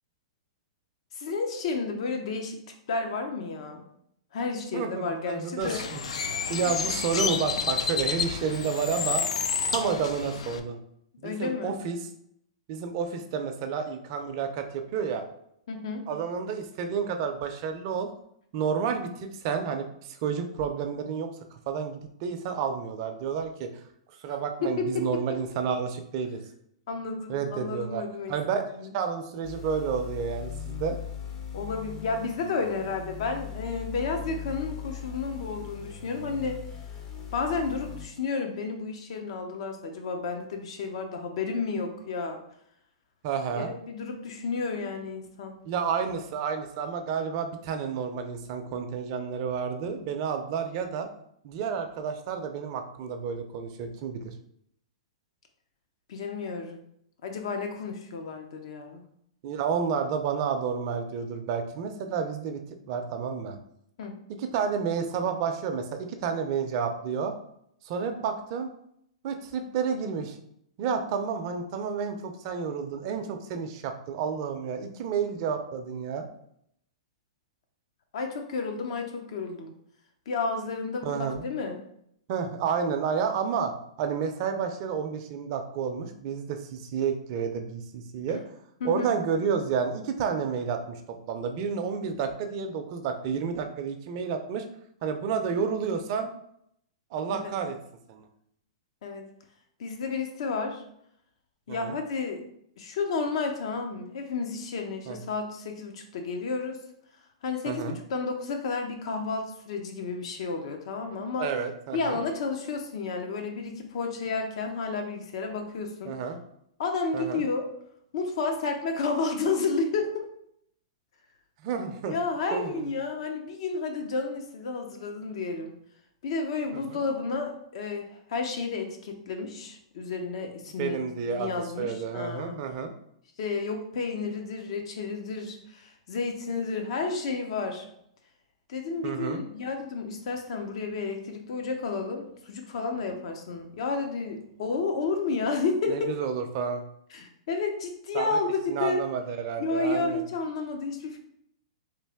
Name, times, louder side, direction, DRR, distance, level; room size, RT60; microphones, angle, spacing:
voice 1, 1.1-2.6 2.9-3.8 4.3-5.9 11.2-11.7 15.7-16.1 24.8-25.2 26.9-28.3 28.8-28.9 31.5-36.6 37.3-42.4 43.5-45.6 56.1-56.8 57.2-59.0 64.0-64.2 78.1-79.7 80.3-81.8 88.3-88.4 88.8-89.1 97.3-97.5 99.0-99.2 99.8-100.8 101.7-102.4 102.8-106.8 107.4-111.5 111.9-116.2 116.8-117.6 118.1-120.3 122.1-125.7 126.2-131.0 131.2-132.6 133.4-137.9 138.7-146.1 147.1-149.0 149.6-151.2, left 4 dB, 65° left, 4 dB, 0.7 m, -31 dB
voice 2, 4.7-6.0 6.5-9.2 9.7-10.8 11.2-12.0 12.7-15.2 16.1-18.1 18.5-23.8 24.2-26.4 27.3-28.0 28.3-28.6 28.9-31.0 43.2-43.7 45.6-51.1 51.4-54.3 59.4-62.6 62.9-63.6 64.3-67.3 67.8-68.7 69.2-70.4 70.8-76.3 81.0-81.5 82.3-83.7 84.0-88.4 88.8-91.0 91.3-94.6 95.0-96.3 97.1-97.8 98.1-98.3 101.7-102.0 105.1-105.2 107.7-108.0 111.4-112.2 116.0-116.4 117.1-117.4 121.6-122.1 122.5-122.9 126.7-127.0 130.8-132.9 139.0-139.4 145.9-146.8 148.1-148.4 148.7-150.2, right 6 dB, 45° right, 6 dB, 0.5 m, -30 dB
Bird, 5.6-10.6, left 6 dB, 80° left, 0.3 m, -30 dB
sound 1, 29.4-38.1, left 8 dB, 30° left, 0.6 m, -39 dB
3.2 x 2.5 x 3.5 m, 0.72 s
hypercardioid pair, 130°, 3 cm